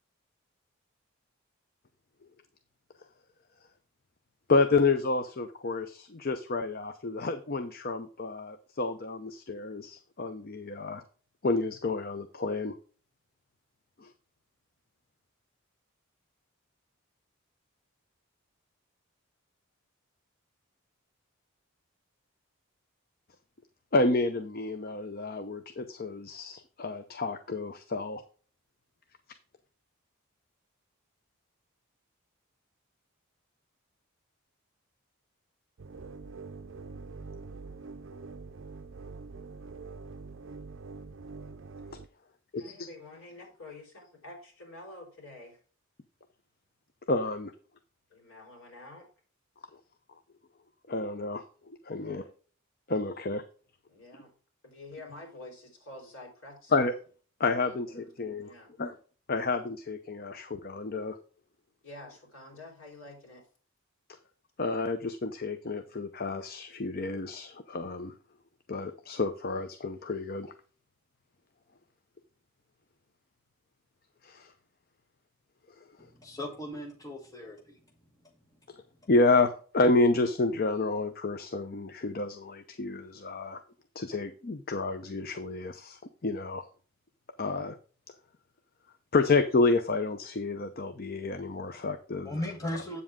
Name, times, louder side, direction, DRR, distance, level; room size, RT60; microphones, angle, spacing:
voice 1, 4.5-11.0 11.4-12.8 14.0-14.1 23.9-28.2 42.5-42.9 47.1-47.5 50.9-52.2 52.9-53.4 56.7-56.9 57.4-58.5 58.8-59.0 59.3-61.2 64.6-68.1 68.7-70.5 74.2-74.5 78.7-78.8 79.1-83.6 83.9-86.7 87.4-87.8 89.1-92.4, left 3 dB, 45° left, 8 dB, 0.6 m, -29 dB
sound 1, 35.8-42.1, right 4 dB, 60° right, 0.6 m, -44 dB
voice 2, 42.6-45.6 48.1-49.1 52.0-52.3 53.9-54.3 54.6-56.7 57.6-58.1 58.4-58.7 61.8-63.5, left 2 dB, 70° left, 0 dB, 4.4 m, -48 dB
voice 3, 76.0-77.8 91.7-91.9 92.2-93.0, left 1 dB, 15° left, 1 dB, 1.4 m, -37 dB
8.4 x 7.4 x 3.6 m, 0.40 s
head